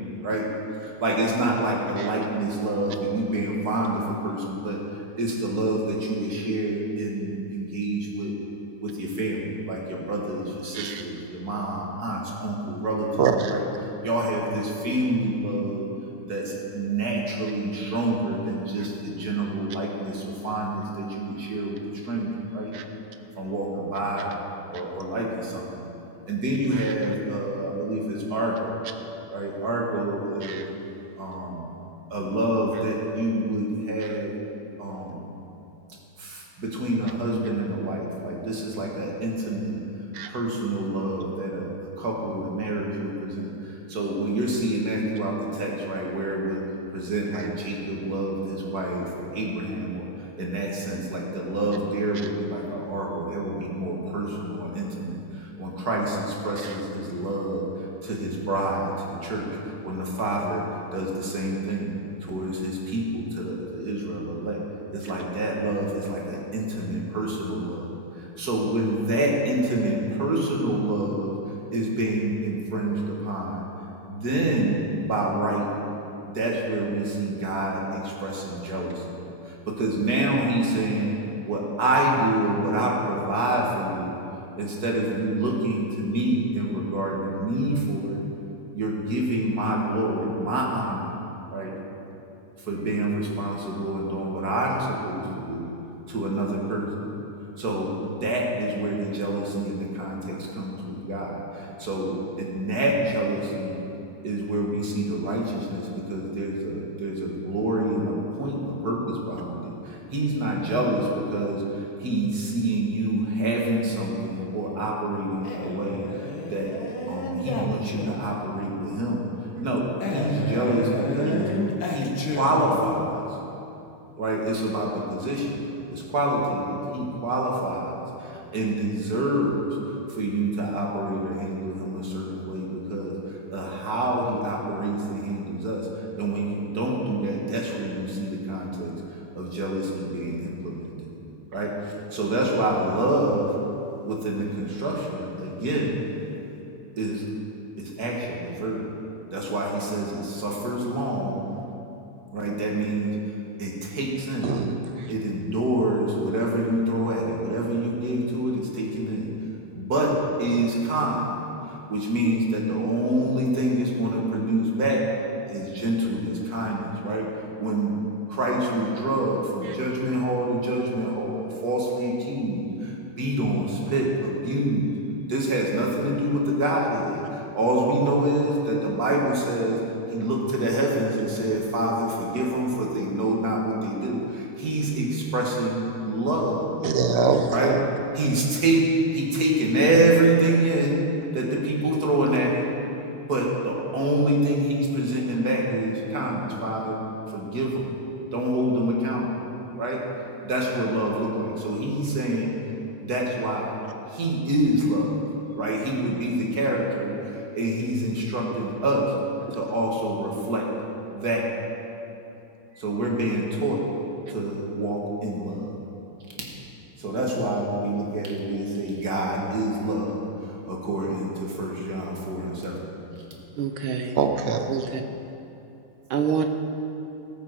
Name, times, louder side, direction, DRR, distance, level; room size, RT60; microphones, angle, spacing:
voice 1, 0.8-4.8 5.2-8.3 8.8-13.6 14.0-15.8 16.2-21.8 22.0-22.7 23.4-24.4 24.7-25.8 26.3-28.7 29.3-30.6 31.2-31.7 32.1-34.3 34.8-35.2 36.2-39.8 40.3-43.5 43.9-46.6 46.9-50.1 50.4-57.7 58.0-58.9 59.2-59.5 59.8-60.6 60.9-61.9 62.2-64.6 64.9-67.9 68.4-71.3 71.7-73.6 74.1-75.7 76.3-79.0 79.7-81.1 81.5-84.2 84.6-88.2 88.7-91.1 91.5-91.8 92.7-95.7 96.1-97.1 97.6-103.8 104.2-111.6 112.0-116.0 116.5-116.7 117.1-119.3 119.6-121.5 121.9-123.2 124.2-125.6 125.9-128.0 128.3-129.7 130.2-133.2 133.5-135.9 136.2-138.9 139.4-140.9 141.5-141.7 142.1-143.5 144.1-146.0 147.0-147.2 147.8-148.9 149.3-151.4 152.3-153.1 153.6-154.5 155.1-159.3 159.7-161.3 161.9-165.1 165.5-167.3 167.6-167.9 168.3-174.9 175.3-179.8 180.1-186.7 187.5-187.7 188.1-188.8 189.1-191.0 191.3-192.7 193.3-197.0 197.3-197.9 198.3-199.3 199.8-200.0 200.4-202.5 203.0-203.8 204.1-205.2 205.6-209.1 209.5-210.7 211.1-211.5 212.8-213.8 214.3-215.7 217.0-220.2 220.7-222.8, right 1 dB, 50° right, -2 dB, 2.3 m, -26 dB
voice 2, 13.2-13.6 22.7-22.8 26.7-26.9 30.4-30.7 34.0-34.2 40.1-40.3 47.3-47.5 56.6-56.8 154.4-155.1 169.6-169.7 186.8-187.8 224.1-224.9, right 5 dB, 70° right, 6 dB, 0.6 m, -25 dB
Male speech man speaking, 115.4-118.4 120.0-123.0, left 2 dB, 80° left, 2.1 m, -30 dB
voice 3, 223.6-224.2 224.7-225.0 226.1-226.4, right 7 dB, 85° right, 5 dB, 1.7 m, -26 dB
19.0 x 8.2 x 4.8 m, 2.8 s
omnidirectional pair, 2.2 m